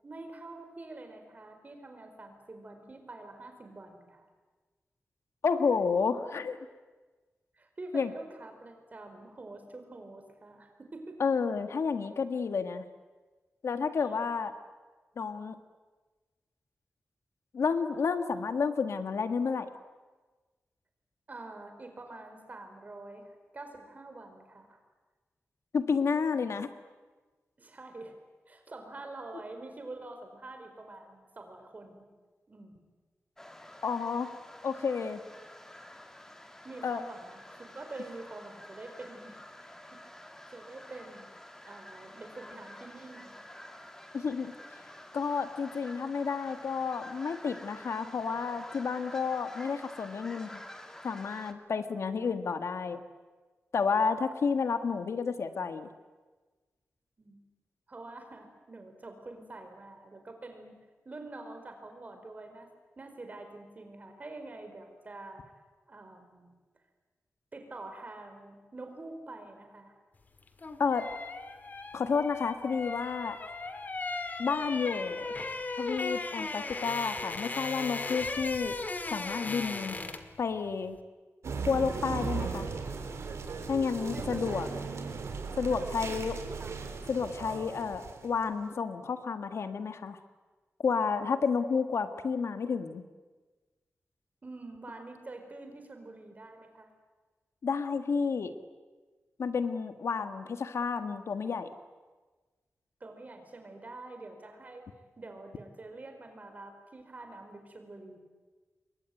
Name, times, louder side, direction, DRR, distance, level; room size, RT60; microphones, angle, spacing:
voice 1, 0.0-4.3 7.5-11.2 14.0-14.1 21.3-24.8 27.6-28.1 28.5-32.1 32.5-32.8 36.6-39.4 39.9-40.0 40.5-41.3 41.6-43.4 57.2-57.4 57.9-60.8 61.0-62.7 63.0-65.4 65.9-66.6 67.5-70.0 84.1-84.9 85.7-86.8 94.4-96.9 103.0-104.8 105.2-108.2, right 2 dB, 35° right, 6 dB, 4.7 m, -46 dB
voice 2, 5.4-6.6 7.9-8.1 11.2-12.8 13.6-14.5 15.2-15.6 17.5-19.7 25.7-26.7 33.8-34.3 34.6-35.2 36.8-37.0 44.1-44.5 45.1-50.6 51.0-53.0 53.7-55.9 70.8-71.1 71.9-73.4 74.4-75.3 75.8-78.7 79.1-80.0 80.4-81.0 81.7-82.7 83.7-84.7 85.6-86.3 87.1-90.2 90.8-93.0 97.6-98.5 99.4-101.7, left 5 dB, 75° left, 9 dB, 1.7 m, -30 dB
sound 1, 33.4-51.5, left 1 dB, 10° left, 2.2 m, -49 dB
sound 2, 70.4-80.4 80.7-80.9, left 3 dB, 40° left, 1.9 m, -37 dB
sound 3, 81.4-88.4, right 5 dB, 90° right, 3.7 m, -37 dB
27.5 x 23.0 x 9.4 m, 1.3 s
wide cardioid pair, 155°, 5 cm